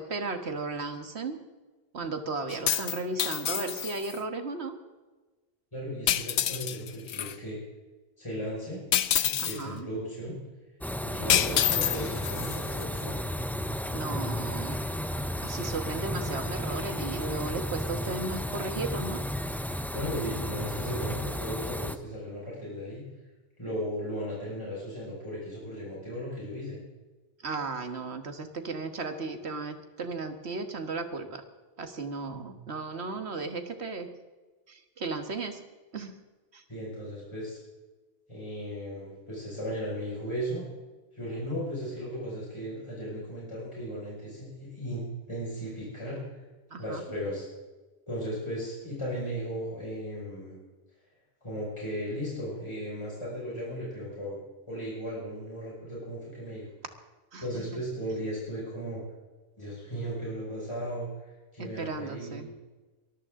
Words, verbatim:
Esperar que lo lancen cuando todavía lo están revisando a ver si hay errores o no. Claro, y es que exactamente lo que quiero es que se lance, que esté en producción. No, si sufren demasiados errores y luego les cuesta a ustedes más corregirlos, ¿no? Bueno, y los que salgan a partir de ahí lo, lo van a terminar asociando por X o por Y motivo a lo que yo hice. Ay, no, entonces te quieren echar a ti, te van a terminar a ti echando la culpa. Así no, no, no, no dejes que te, que lancen eso. Y entonces, pues, eh, pues esta mañana me dijo eso. Yo le dije, no, pues es que lo que pasa es que ayer me comentaron que iban a intensi- intensificar Ajá, las pruebas. Entonces, pues, y también me dijo, em, como que listo, eh, más tarde lo llamo y le pido un favor. O le digo algo, no, no recuerdo cómo fue que me dijo. Entonces, pues todo el día estuve como, Dios mío, ¿qué habrá pasado? ¿Qué me habrá esperándose. pedido?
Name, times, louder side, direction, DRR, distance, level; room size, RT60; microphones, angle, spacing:
voice 1, 0.0-1.4 1.9-4.7 9.4-9.9 13.9-14.9 15.4-19.2 27.4-31.4 31.8-34.1 34.7-35.6 35.9-36.2 36.5-36.6 46.7-47.0 57.3-57.4 61.6-62.5, right 3 dB, 80° right, 7 dB, 1.7 m, -35 dB
Falling Coins, 2.5-4.2 6.1-7.3 8.9-9.6 11.3-12.8, left 10 dB, 80° left, 0.9 m, -28 dB
voice 2, 5.7-7.6 8.2-8.8 9.2-10.4 11.0-13.2 19.9-23.0 23.6-26.8 32.3-32.5 33.0-33.1 36.7-37.6 38.3-40.6 41.1-46.4 46.8-47.5 48.1-50.6 51.4-54.4 54.7-56.7 57.4-59.0 59.6-62.5, equal, 25° left, -6 dB, 5.5 m, -36 dB
sound 1, 10.8-22.0, equal, ahead, 0.5 m, -33 dB
23.0 x 13.5 x 3.8 m, 1.2 s
omnidirectional pair, 1.1 m